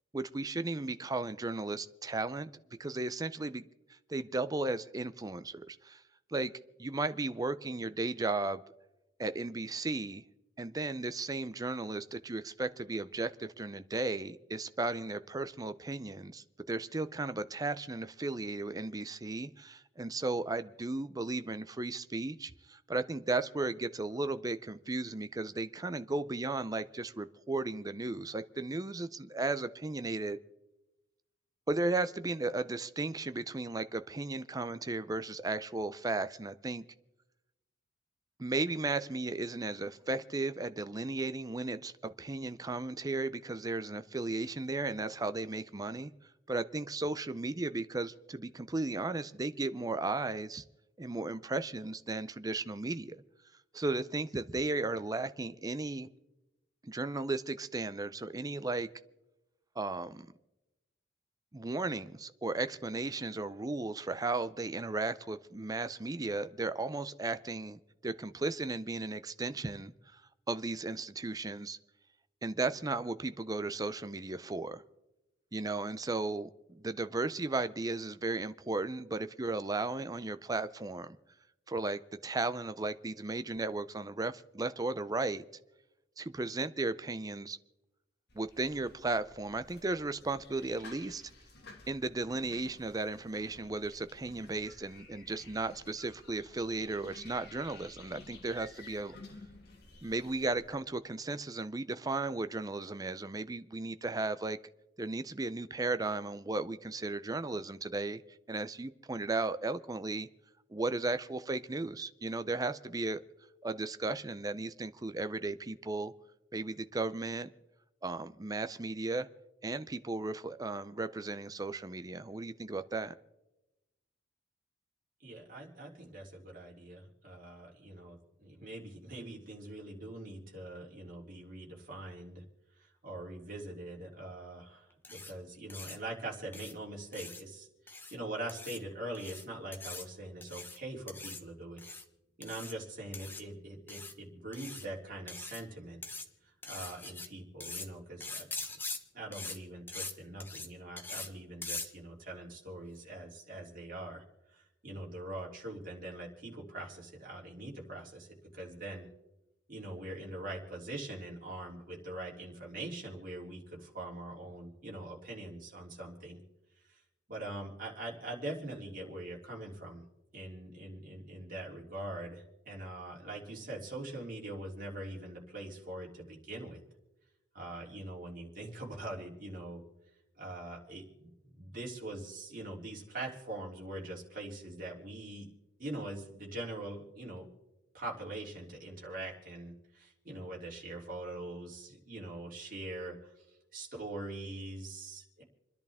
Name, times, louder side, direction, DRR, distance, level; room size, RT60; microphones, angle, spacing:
voice 1, 0.1-2.5 2.8-6.0 6.3-6.5 6.8-8.6 9.2-10.2 10.6-30.4 31.7-36.8 38.4-41.9 42.2-46.1 46.5-50.6 51.0-53.2 53.7-56.1 56.8-58.9 59.8-60.3 61.5-70.2 70.5-71.8 72.4-74.8 75.5-81.2 81.7-85.4 86.2-87.6 88.4-91.2 91.9-99.2 100.0-104.6 105.0-108.2 108.5-110.3 110.7-113.2 113.6-116.1 116.5-117.5 118.0-119.3 119.6-123.1, right 2 dB, 20° right, 12 dB, 0.5 m, -35 dB
sound 1, 88.3-100.8, left 2 dB, 55° left, 2.1 m, -54 dB
voice 2, 125.2-132.4 132.8-137.7 138.1-141.8 142.4-146.0 146.7-148.5 149.1-154.2 154.5-158.3 158.5-159.1 159.7-166.4 166.9-167.0 167.3-170.0 170.3-176.8 177.5-179.8 180.4-185.5 185.8-187.5 187.9-193.3 193.7-195.4, right 1 dB, 45° right, -3 dB, 3.2 m, -43 dB
sound 2, 135.0-135.3 135.7-136.0 136.5-136.7 137.1-137.4 137.9-138.1 138.5-138.8 139.1-139.4 139.7-140.1 140.4-140.8 141.1-141.4 141.8-142.0 142.4-142.7 143.1-143.4 143.9-144.1 144.5-144.9 145.3-145.6 146.0-146.3 146.6-147.3 147.6-147.9 148.2-149.0 149.3-149.6 149.9-150.1 150.4-150.7 151.0-151.3 151.6-151.9, left 3 dB, 10° left, 0.9 m, -42 dB
29.0 x 11.0 x 3.5 m, 0.96 s
head